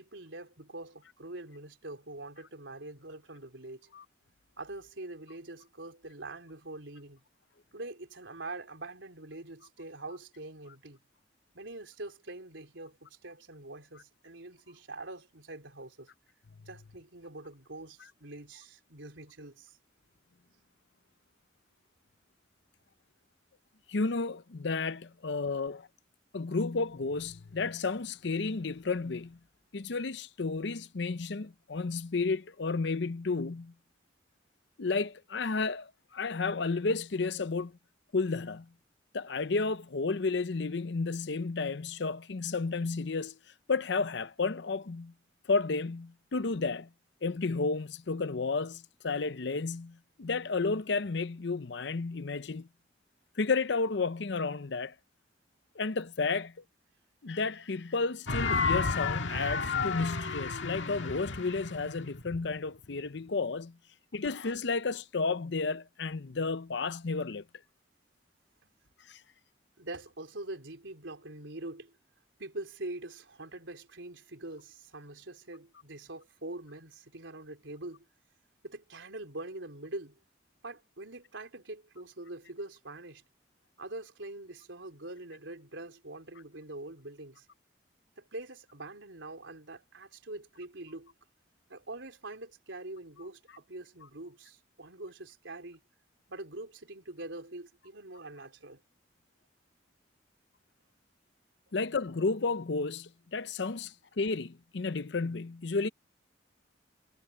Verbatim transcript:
People left because of cruel minister who wanted to marry a girl from the village. Others say the villagers cursed the land before leaving. Today, it's an ama- abandoned village with stay- house staying empty. Many visitors claim they hear footsteps and voices and even see shadows inside the houses. Just thinking about a ghost village gives me chills. You know that uh, a group of ghosts that sounds scary in different way. Usually stories mention on spirit or maybe two. Like I have, I have always curious about Kuldhara. The idea of whole village living in the same time, shocking, sometimes serious, but have happened of, for them to do that. Empty homes, broken walls, silent lanes, that alone can make you mind imagine, figure it out walking around that. And the fact that people still hear sound adds to mysterious. Like a ghost village has a different kind of fear because it just feels like a stop there and the past never left. There's also the G P block in Meerut. People say it is haunted by strange figures. Some visitors said they saw four men sitting around a table with a candle burning in the middle. But when they tried to get closer, the figures vanished. Others claim they saw a girl in a red dress wandering between the old buildings. The place is abandoned now, and that adds to its creepy look. I always find it scary when ghost appears in groups. One ghost is scary, but a group sitting together feels even more unnatural. Like a group of ghosts that sounds scary in a different way. Usually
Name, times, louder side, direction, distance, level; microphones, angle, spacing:
voice 1, 0.0-3.9 4.6-7.2 7.7-11.0 11.5-16.1 16.7-19.8 69.8-72.0 72.4-78.1 78.6-80.2 80.6-83.2 83.8-87.5 88.2-91.1 91.7-95.8 96.3-98.8 101.7-101.8, right 2 dB, 85° right, 3.9 m, -44 dB
voice 2, 23.9-25.9 26.3-29.4 29.7-33.7 34.8-37.7 38.1-38.7 39.1-43.4 43.7-45.1 45.5-46.9 47.2-52.7 53.4-54.9 55.7-56.5 57.2-63.8 64.1-67.4 69.1-69.2 101.7-105.9, left 4 dB, 70° left, 0.7 m, -32 dB
sound 1, 58.3-63.2, left 4 dB, 85° left, 1.8 m, -32 dB
head